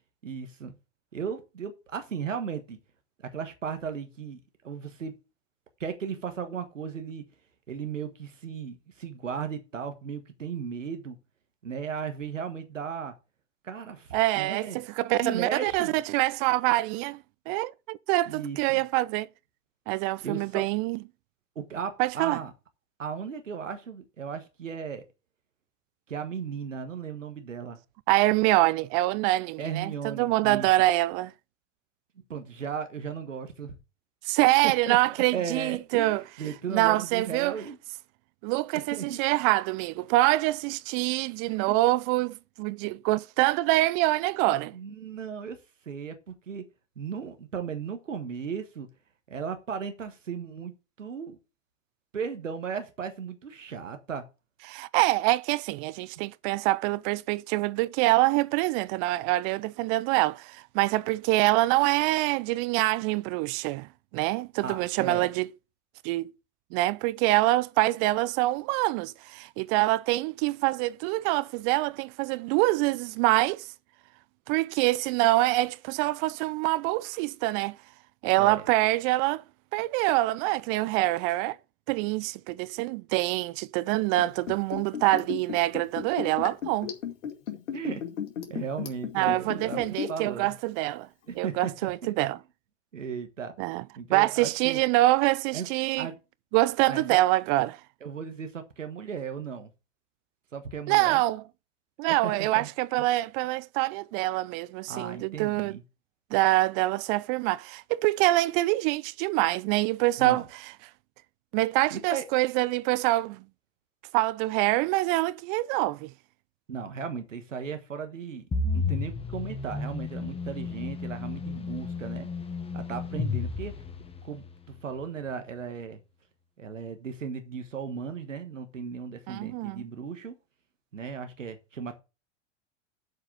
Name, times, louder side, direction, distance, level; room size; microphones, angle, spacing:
voice 1, 0.2-0.7 1.1-2.8 3.3-4.4 4.6-5.1 5.8-7.2 7.7-11.2 11.6-13.1 13.6-14.8 15.2-16.0 18.3-18.8 20.2-20.6 21.5-22.5 23.0-25.0 26.1-27.8 29.6-30.7 32.3-33.7 34.6-35.0 35.3-37.8 38.7-39.2 41.5-41.8 44.6-45.6 45.8-46.6 47.0-48.9 49.3-51.4 52.1-54.2 56.2-56.3 64.6-65.3 78.3-78.6 87.7-88.0 88.5-90.5 91.3-91.7 92.0-92.1 92.9-93.5 94.0-94.8 95.5-95.7 96.0-96.2 96.9-97.2 98.0-99.7 100.5-101.2 102.1-102.7 104.9-105.8 110.2-110.4 111.9-112.2 116.7-118.5 118.7-122.3 122.7-123.7 124.2-126.0 126.6-130.3 130.9-132.0, right 6 dB, 90° right, 1.4 m, -36 dB
voice 2, 14.1-17.2 17.5-19.3 19.9-21.0 22.0-22.4 28.1-31.3 34.3-36.2 36.7-37.6 38.4-44.7 54.7-65.5 66.0-66.3 66.7-73.7 74.5-77.8 78.2-79.4 79.7-81.6 81.9-86.9 89.1-91.1 91.4-92.4 93.6-93.8 94.1-96.1 96.5-97.8 100.9-101.4 102.0-105.8 106.3-110.4 111.5-113.4 114.1-116.1 129.3-129.9, right 19 dB, 45° right, 0.6 m, -25 dB
Liquid, 84.1-90.3 90.6-90.7, left 8 dB, 70° left, 2.4 m, -35 dB
sound 1, 118.5-124.5, left 4 dB, 15° left, 1.2 m, -32 dB
8.3 x 4.8 x 7.4 m
hypercardioid pair, 100°, 37 cm